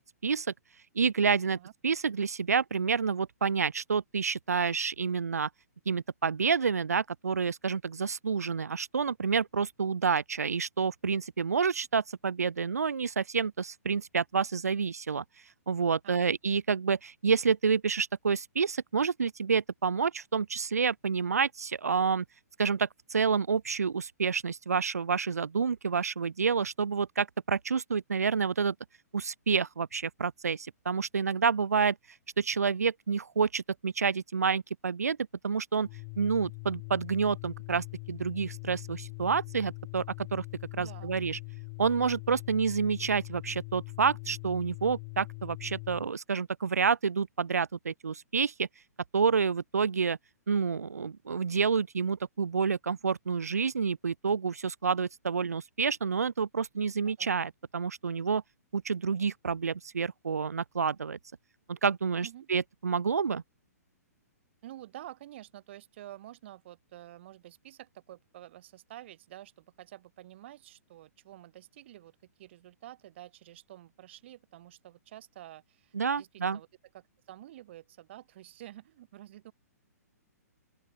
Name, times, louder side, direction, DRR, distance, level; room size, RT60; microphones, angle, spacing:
voice 1, 0.9-1.6 1.8-5.5 5.9-15.2 15.7-22.2 22.6-28.7 29.1-32.0 32.4-35.2 35.4-35.9 36.2-40.4 40.7-41.4 41.8-48.7 49.1-50.2 50.5-58.4 58.7-61.2 61.7-63.4 75.9-76.6, right 5 dB, 65° right, 0.8 m, -29 dB
voice 2, 16.0-16.4 40.8-41.2 57.0-57.3 62.2-62.5 64.6-76.7 76.9-79.5, right 13 dB, 45° right, 5.5 m, -49 dB
Organ, 35.8-46.1, left 33 dB, 30° left, 3.1 m, -42 dB
open air
figure-of-eight pair, 120°, 9 cm